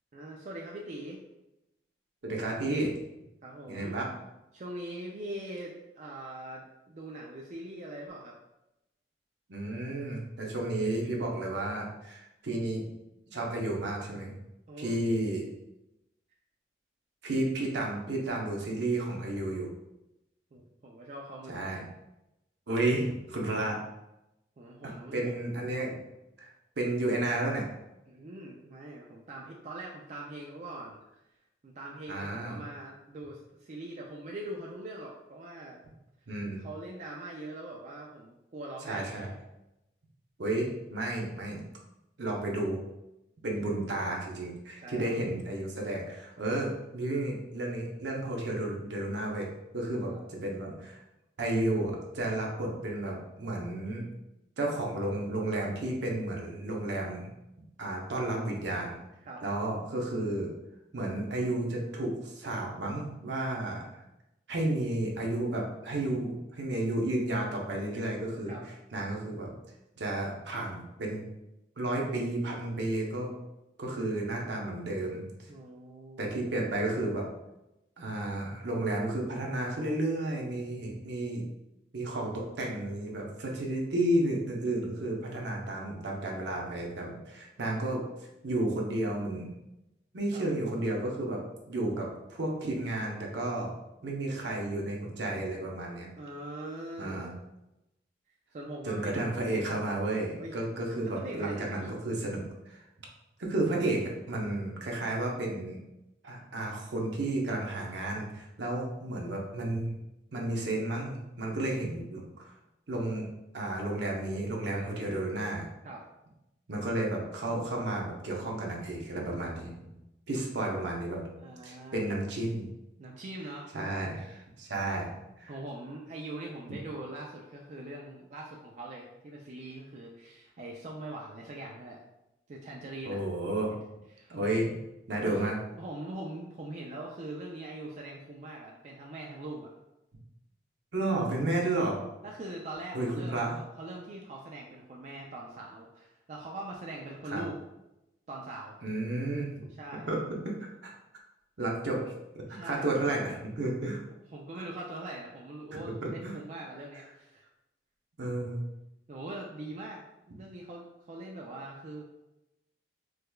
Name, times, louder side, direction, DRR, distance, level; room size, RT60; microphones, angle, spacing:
voice 1, 0.1-1.2 3.4-4.0 4.5-8.4 14.7-15.0 20.5-21.7 24.6-25.5 28.1-31.0 31.6-35.8 36.6-39.3 43.6-43.8 44.8-45.2 50.0-50.3 59.3-59.4 68.5-68.6 75.5-76.5 90.3-90.4 96.1-97.4 98.5-99.3 99.5-99.8 100.4-102.0 115.8-116.0 121.4-122.0 123.0-123.7 125.5-132.0 132.5-133.2 133.7-133.8 134.1-134.4 135.2-135.5 135.8-139.7 142.2-147.6 148.3-148.8 149.8-150.1 152.5-152.9 154.3-157.4 159.1-162.0, right 1 dB, 40° right, -2 dB, 0.3 m, -42 dB
voice 2, 2.2-2.9 3.7-4.1 9.5-12.9 13.3-14.3 14.8-15.4 17.2-19.7 21.5-21.8 22.7-23.8 24.8-26.0 26.4-26.5 26.8-27.6 32.1-32.6 36.3-36.7 38.9-39.3 40.4-41.6 42.2-42.8 43.4-49.5 49.7-51.0 51.4-54.1 54.6-57.3 57.8-59.0 59.4-60.5 60.9-63.9 64.5-68.5 68.9-69.5 70.0-71.2 71.8-73.3 73.8-75.2 76.2-77.3 78.0-81.4 81.9-88.0 88.4-89.5 90.1-91.4 91.7-93.7 94.0-96.1 97.0-97.3 98.8-102.8 103.4-105.8 106.2-109.9 110.3-112.5 112.9-113.3 113.5-115.6 116.7-119.7 120.3-121.2 121.6-122.7 123.7-125.1 125.4-125.5 133.1-133.7 134.3-134.7 135.1-135.6 140.9-142.0 142.9-143.6 147.3-147.4 148.8-149.5 150.1-150.6 150.8-150.9 151.6-154.0 154.5-154.6 155.7-156.4 158.2-158.6, right 1 dB, 70° right, -1 dB, 0.7 m, -32 dB
4.7 x 2.2 x 2.2 m, 0.91 s
head